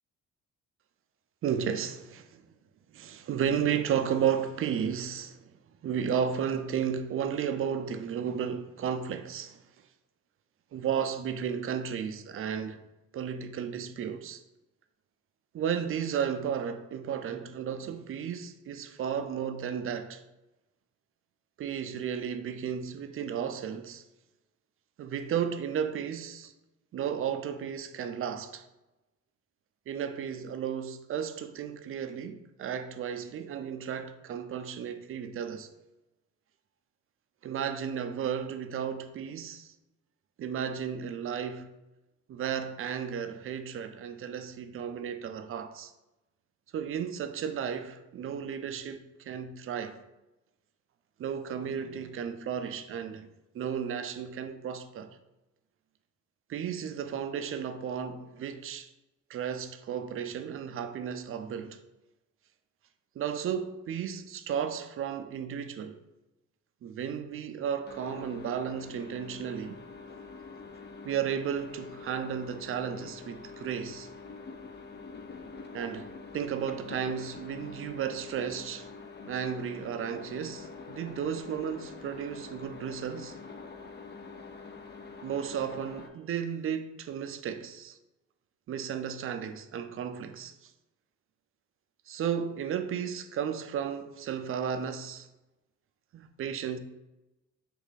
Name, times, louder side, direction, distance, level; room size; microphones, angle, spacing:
voice 1, 1.4-2.4 2.9-5.4 5.8-9.6 10.7-12.8 13.1-14.4 15.5-20.2 21.6-24.0 25.0-26.5 26.9-28.6 29.9-35.7 37.4-39.7 40.4-41.7 42.3-45.9 46.7-50.0 51.2-53.3 53.5-55.1 56.5-58.9 59.3-61.8 63.2-65.9 66.8-69.8 71.0-74.1 75.7-76.1 76.3-78.9 79.3-83.3 85.2-88.0 88.7-90.5 92.1-95.3 96.1-96.8, right 8 dB, 45° right, 0.4 m, -33 dB
sound 1, 67.9-86.1, left 4 dB, 35° left, 0.4 m, -45 dB
3.1 x 2.7 x 4.0 m
cardioid pair, 90°, 30 cm